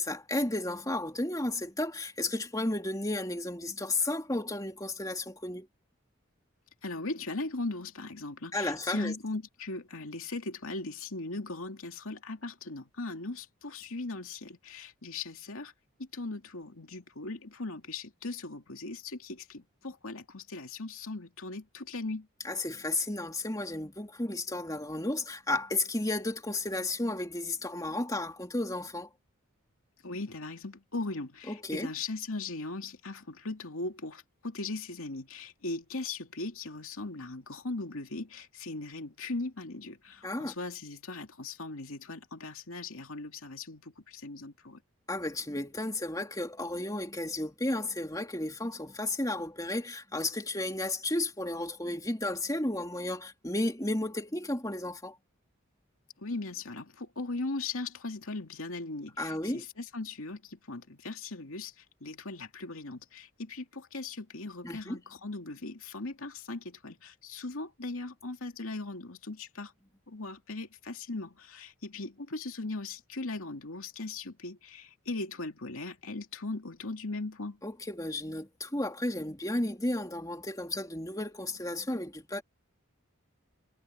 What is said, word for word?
Ça aide les enfants à retenir, hein, c'est top. Est-ce que tu pourrais me donner un exemple d'histoire simple autour d'une constellation connue? Alors oui, tu as la grande ourse par exemple, hein, Ah, la qui fameuse. raconte que euh, les sept étoiles dessinent une grande casserole appartenant à un ours poursuivi dans le ciel. Les chasseurs y tournent autour du pôle pour l'empêcher de se reposer, ce qui explique pourquoi la constellation semble tourner toute la nuit. Ah, c'est fascinant. Tu sais, moi, j'aime beaucoup l'histoire de la grande ourse. Ah, est-ce qu'il y a d'autres constellations avec des histoires marrantes à raconter aux enfants? Oui, tu as par exemple Orion, est OK. un chasseur géant qui affronte le taureau pour protéger ses amis. Et Cassiopée, qui ressemble à un grand W, c'est une reine punie par les dieux. En Ah, soi, ces histoires, elles transforment les étoiles en personnages et elles rendent l'observation beaucoup plus amusante pour eux. ah bah tu m'étonnes. C'est vrai que Orion et Cassiopée, hein, c'est vrai que les formes sont faciles à repérer. Alors, est-ce que tu as une astuce pour les retrouver vite dans le ciel ou un moyen mé- mémotechnique, hein, pour les enfants? Oui, bien sûr. Alors pour Orion, on cherche trois étoiles bien alignées. Ah C'est oui? sa ceinture qui pointe vers Sirius, l'étoile la plus brillante. Et puis pour Cassiopée, repère un grand W formé par cinq étoiles, souvent d'ailleurs en face de la grande ourse, donc tu pars pouvoir repérer facilement. Et puis on peut se souvenir aussi que la grande ourse, Cassiopée et l'étoile polaire, elles tournent autour du même point. OK, bah, je note tout. Après, j'aime bien l'idée, hein, d'inventer comme ça de nouvelles constellations avec du papier.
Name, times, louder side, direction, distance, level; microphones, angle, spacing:
voice 1, 0.0-5.7 8.5-9.2 22.4-29.1 31.5-31.9 40.2-40.5 45.1-55.2 59.2-59.6 64.6-65.0 77.6-82.4, left 2 dB, 15° left, 3.1 m, -33 dB
voice 2, 6.8-15.7 16.0-22.3 30.0-44.8 56.2-69.7 70.1-77.6, left 3 dB, 80° left, 2.5 m, -39 dB
head